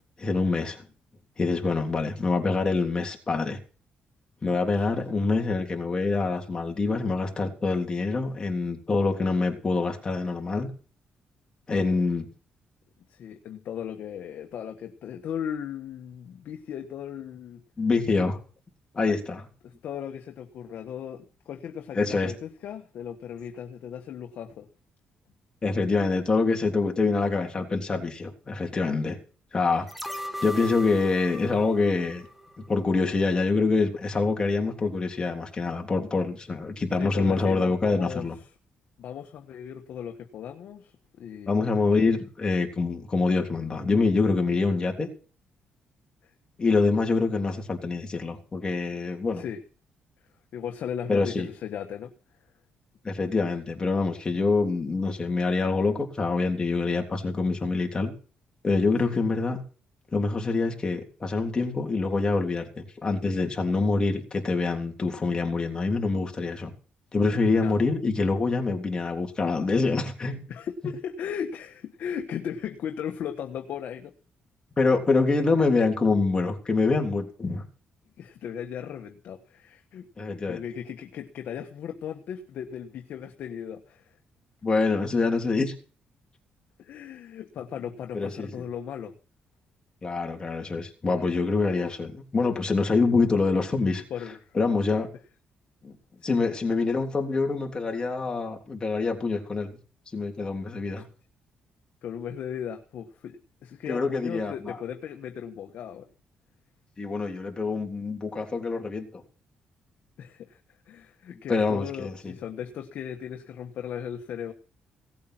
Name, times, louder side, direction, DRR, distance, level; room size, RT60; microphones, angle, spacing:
voice 1, 0.2-0.8 1.4-3.6 4.4-10.7 11.7-12.3 17.8-18.4 18.9-19.5 21.9-22.3 25.6-29.2 29.5-29.9 30.4-32.2 32.7-38.3 41.5-45.1 46.6-49.4 51.1-51.5 53.0-58.1 58.6-59.6 60.1-66.7 67.1-70.4 74.8-77.6 80.2-80.6 84.6-85.7 88.1-88.6 90.0-94.0 94.5-95.1 95.8-95.9 96.2-99.8 100.1-101.0 103.9-104.7 107.0-109.2 111.5-112.3, left 3 dB, 25° left, 2 dB, 3.4 m, -25 dB
voice 2, 13.1-17.6 19.6-24.7 29.7-29.8 37.0-38.3 39.0-41.6 44.6-44.8 46.2-46.3 49.4-49.6 50.5-52.1 59.1-59.2 67.5-67.7 70.5-74.1 78.2-84.1 86.8-89.2 91.0-91.3 93.0-93.1 94.1-94.6 96.2-96.4 100.9-101.0 102.0-106.1 110.2-114.5, left 8 dB, 70° left, 4 dB, 1.4 m, -37 dB
sound 1, 29.9-33.0 33.4-33.5, equal, ahead, 1.2 m, -38 dB
18.0 x 8.4 x 6.0 m, 0.40 s
cardioid pair, 120°, 3 cm